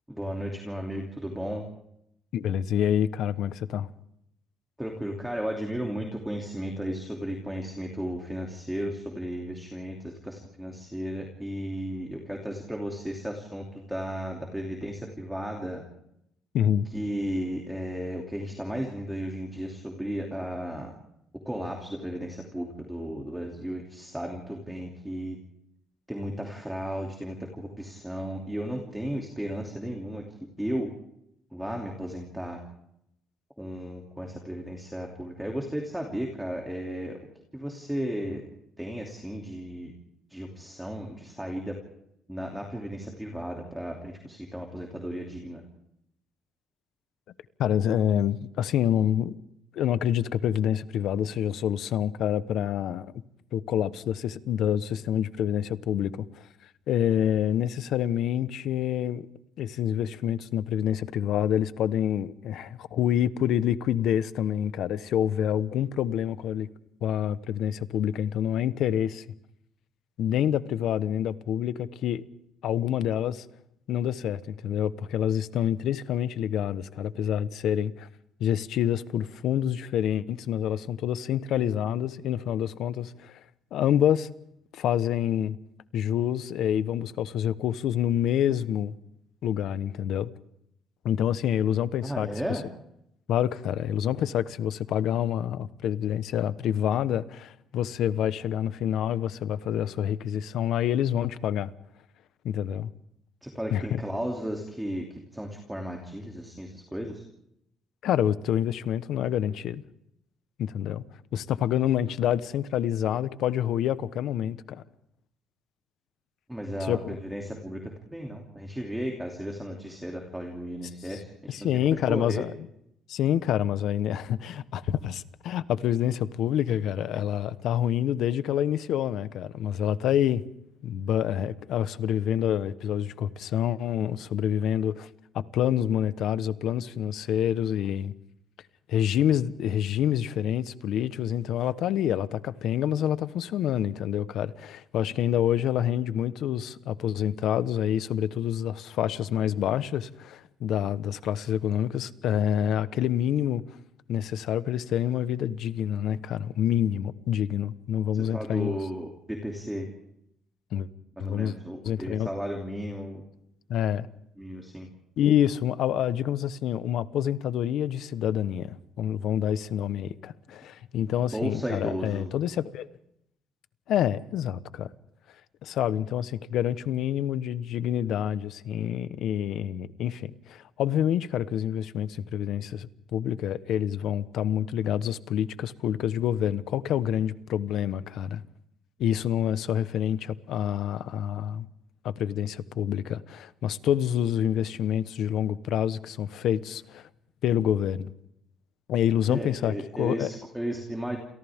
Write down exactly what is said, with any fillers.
Boa noite, meu amigo, tudo bom? Beleza. E aí, cara, como é que você tá? Tranquilo. Cara, eu admiro muito o conhecimento aí sobre conhecimento financeiro, sobre investimentos, educação financeira, e eu quero trazer para você esse assunto da, da previdência privada, Uhum. que é o que a gente está mais vendo aí hoje em dia sobre a, o colapso da previdência pública do, do Brasil. A gente sabe muito bem que tem muita fraude, tem muita corrupção, e eu não tenho esperança nenhuma que eu vá me aposentar com, com essa previdência pública. Eu gostaria de saber, cara, é, o que que você tem assim de, de opção de saída na, na previdência privada para a gente conseguir ter uma aposentadoria digna? Cara, é, assim, eu não, eu não acredito que a previdência privada seja a solução, cara, para o colapso da sis- do sistema de previdência público. É, necessariamente, esses investimentos na previdência privada, eles podem é, ruir por iliquidez também, cara, se houver algum problema com a, li- com a previdência pública. Então, não é interesse nem da privada e nem da pública que alguma delas não dê certo, entendeu? Porque elas estão intrinsecamente ligadas, cara, apesar de serem gestidas por fundos diferentes, mas elas são todas centralizadas e no final das contas ambas fazem jus eh, e vão buscar os seus recursos no mesmo lugar, entendeu? Então, assim, é ilusão Ah, pensar que se você. é? Claro, cara, é ilusão pensar que se você pagar uma previdência privada, você vai chegar no final e você vai fazer a sua requisição lá e eles vão te pagar, entendeu? Você fala que tem cláusulas que, que são tipo armadilhas, assim, essas coisas? Cara, o teu investimento não é garantido, entendeu? Você está pagando uma entidade centralizada que pode ruir a qualquer momento, cara. Mas Você a já- previdência pública também não. A gente vê, cara, você viu essa notícia aí da fraude do I N S S, a gente não tem pra Sim, onde cara, mas correr. sim, cara, mas aí, né, a, a previdência pública, cara, ela tá ruindo desde que ela iniciou, né, cara? Mas ela tá aí, ba- é, sobrevivendo a episódios de corrupção, sobrevivendo a planos monetários, a planos financeiros e regimes, regimes diferentes políticos. Então ela tá ali, ela tá capenga, mas ela tá funcionando, entendeu, cara? Eu acho que ainda hoje ela rende muitos aposentados aí, sobretudo das faixas mais baixas da, das classes econômicas, é, aquele mínimo necessário para eles terem uma vida digna, né, cara? O mínimo digno. Não Você vamos fala entrar em, do B P C, mais não ou vamos menos, o- entrar aquele em salário mínimo, é, mínimo, assim. isso, a- a- digamos assim, uma aposentadoria de cidadania. Vamos, vamos dar esse nome aí, cara. Então, assim, Bolsa cara, é, idoso. todo esse apelo. É, exato, cara. Sabe? Então, assim, que garante o mínimo de dignidade, assim, e, enfim. Obviamente, cara, que os investimentos em previdência pública, eles vão estar muito ligados às políticas públicas de governo. Qual que é o grande problema, cara? E isso não é só referente à à- à- à previdência pública, mas todos os investimentos de longo prazo que são feitos pelo governo. É ilusão É, pensar que... ele- co- eles, é, eles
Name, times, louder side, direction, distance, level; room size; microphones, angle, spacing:
voice 1, 0.1-1.6 4.8-15.8 16.9-20.9 21.4-25.4 26.1-30.2 30.6-30.9 31.5-32.6 33.6-37.2 37.5-38.4 38.8-39.9 40.3-41.8 42.3-45.6 92.0-92.6 103.4-107.2 116.5-122.4 158.1-159.9 161.2-163.2 164.4-164.9 171.3-172.3 199.3-201.2, equal, 5° right, 2.9 m, -34 dB
voice 2, 2.3-3.9 16.5-16.9 47.6-49.4 49.7-53.1 53.5-56.5 56.9-59.3 59.6-66.7 67.0-69.2 70.2-72.2 72.6-73.5 73.9-78.1 78.4-83.4 83.7-84.3 84.7-85.6 85.9-88.9 89.4-90.3 91.0-92.3 93.3-101.7 102.4-102.9 103.7-104.0 108.0-109.8 110.6-111.0 111.3-114.8 116.8-117.2 121.5-122.5 123.1-130.4 130.8-135.1 135.3-138.1 138.9-153.8 154.1-158.8 160.7-160.9 161.2-161.6 161.8-162.3 163.7-164.1 165.2-172.9 173.9-174.9 175.6-188.4 189.0-191.7 192.0-197.1 197.4-198.1 198.9-200.3, left 10 dB, 60° left, 1.1 m, -27 dB
30.0 x 28.0 x 3.7 m
cardioid pair, 180°, 0 cm